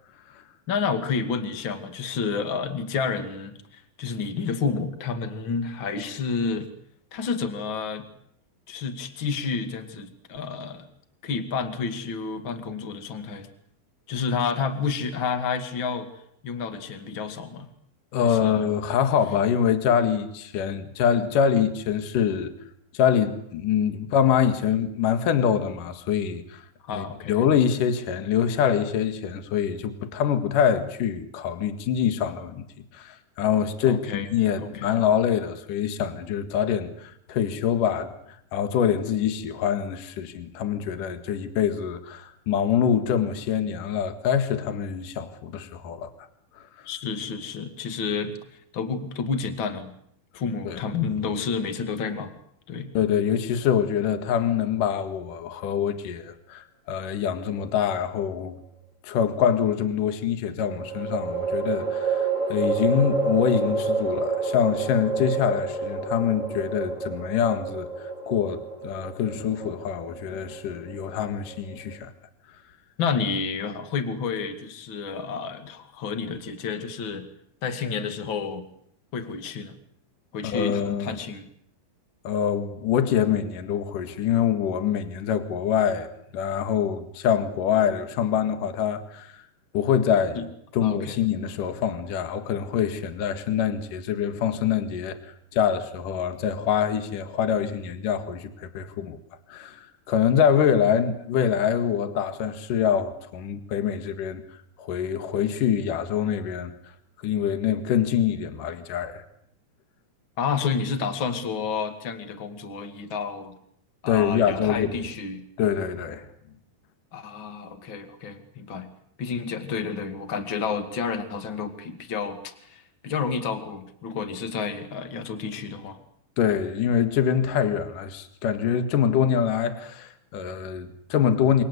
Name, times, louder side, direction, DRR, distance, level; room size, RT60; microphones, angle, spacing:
voice 1, 0.7-6.7 7.1-8.0 8.7-10.9 11.2-13.5 14.1-16.1 16.4-17.7 18.2-18.6 26.8-27.4 33.9-34.3 34.6-34.9 46.9-48.3 48.7-49.9 50.3-52.3 52.7-52.9 73.0-77.2 77.6-78.6 79.1-79.7 80.3-81.5 90.4-90.5 90.8-91.2 110.4-113.5 114.0-115.4 117.1-118.9 119.2-126.0, left 5 dB, 35° left, 8 dB, 2.5 m, -30 dB
voice 2, 18.1-22.5 22.9-26.6 26.9-32.6 32.9-38.1 38.5-46.1 46.6-46.9 50.7-50.8 52.9-58.6 59.0-72.1 80.4-81.1 82.2-89.4 89.7-90.4 90.7-95.2 95.5-99.2 99.5-99.8 100.1-104.4 104.8-106.7 107.2-109.2 114.1-114.9 115.6-116.3 126.4-131.6, left 8 dB, 65° left, 8 dB, 3.3 m, -25 dB
sound 1, 57.6-58.4 60.6-71.9, right 4 dB, 10° right, 4.1 m, -29 dB
28.0 x 26.0 x 8.3 m, 0.70 s
omnidirectional pair, 4.3 m